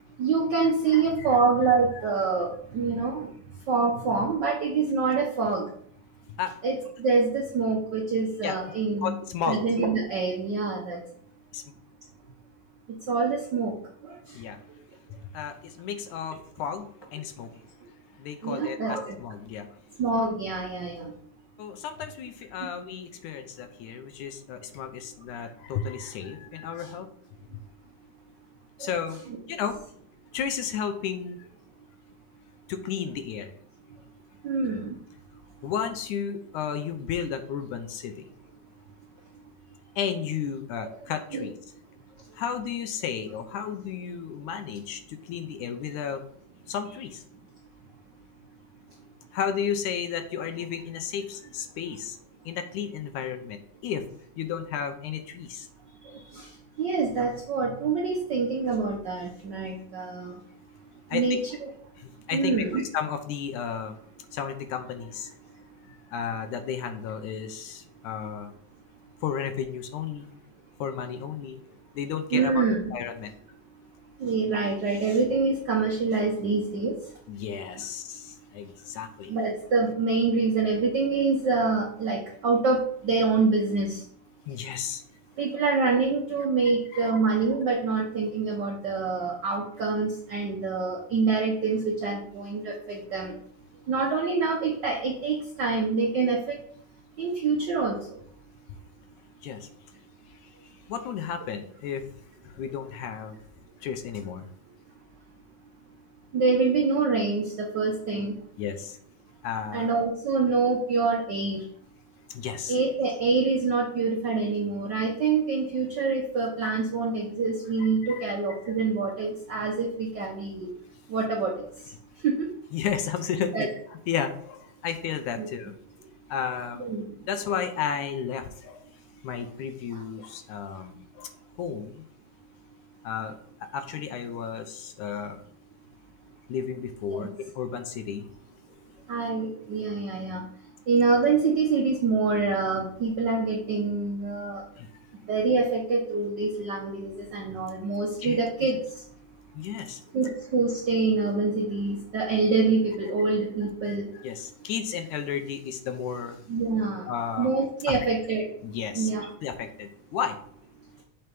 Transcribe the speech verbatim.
You can see a fog like uh, you know fog form, but it is not a fog. Uh, It's there's the smoke which is yeah, uh, in got present smoke. in the air. Yeah, that's It's, it's all the smoke. yeah, uh, it's mix of fog and smoke. They call Yeah, it as that's it. smog. Yeah. Smog. Yeah, yeah, yeah. So sometimes we fe- uh, we experience that here, which is uh, smog is not totally safe in our health. So you know, trees is helping to clean the air. Hmm. Once you uh, you build an urban city and you uh, cut trees, how do you say or how do you manage to clean the air without some trees? How do you say that you are living in a safe s- space in a clean environment if you don't have any trees? Yes, that's what nobody's thinking about that. Like uh, I think nature. I think Hmm. because some of the uh, some of the companies uh, that they handle is uh, for revenues only, for money only. They don't care about the Hmm. environment. Yeah, right, right. Everything is commercialized these days. Yes, exactly. That's the main reason. Everything is uh, like out of their own business. Yes, People are running to make uh, money, but not thinking about the outcomes and the indirect things which are going to affect them. Not only now, it it takes time. They can affect in future also. yes. What would happen if we don't have trees anymore? There will be no rains. The first thing, Yes. Uh, and also no pure air. yes. Air, air is not purified anymore. I think in future, if uh, plants won't exist, we need to carry oxygen bottles as if we carry water bottles. Yes, absolutely. That, Yeah, I feel that too. Um, that's why I left my previous um, home. Uh, actually, I was uh, living before in yes. urban city. I yeah yeah yeah. In urban cities, it is more uh, people are getting uh, very affected through these lung diseases and all. Mostly the Yes. kids, Yes. kids who stay in urban cities, the elderly people, old people. Yes. Kids and elderly is the more Yeah, uh, mostly affected. affected. Yes, Yeah. mostly affected. Why?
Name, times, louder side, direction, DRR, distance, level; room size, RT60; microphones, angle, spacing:
voice 1, 0.2-3.3 3.7-5.7 6.6-9.1 9.5-11.0 13.1-13.7 14.1-14.2 18.4-19.2 20.0-21.1 28.8-28.9 29.3-29.4 34.4-35.0 41.3-41.5 56.3-56.5 56.8-60.3 61.1-61.7 62.3-62.9 72.3-72.9 74.2-77.0 79.3-84.0 85.4-93.4 93.9-96.6 97.2-98.0 106.3-108.4 109.7-111.6 112.7-120.7 121.1-121.5 122.2-122.5 123.5-123.7 125.4-125.5 126.8-127.0 137.1-137.3 139.1-140.4 140.9-144.6 145.3-148.8 150.1-154.1 156.5-157.1 157.4-158.4 158.9-159.3, right 4 dB, 90° right, 1 dB, 0.9 m, -26 dB
voice 2, 9.0-9.6 11.5-11.6 14.3-14.6 15.1-17.5 18.2-19.8 21.6-27.1 28.8-29.2 29.5-29.8 30.3-31.4 32.7-33.5 35.6-38.2 40.0-41.5 42.3-46.2 46.7-47.2 49.3-52.2 52.5-54.1 54.4-55.7 61.1-61.4 62.0-62.5 62.9-64.0 64.3-65.3 65.9-68.5 69.2-70.3 70.8-71.6 71.9-72.6 72.9-73.3 77.3-79.3 84.5-85.0 86.9-87.1 99.4-99.7 100.9-102.1 102.4-103.4 103.8-104.5 108.6-109.0 109.4-109.9 112.3-112.8 117.8-118.3 122.7-125.7 126.3-126.9 127.3-128.9 129.2-131.3 131.6-132.1 133.0-133.4 133.7-135.4 136.5-137.3 137.6-138.3 144.8-144.9 148.2-148.4 149.5-150.0 153.8-154.0 154.2-156.4 157.1-157.5 157.9-158.0 158.6-159.1 159.4-160.4, left 8 dB, 85° left, 8 dB, 2.3 m, -33 dB
7.8 x 4.6 x 5.3 m, 0.62 s
omnidirectional pair, 3.4 m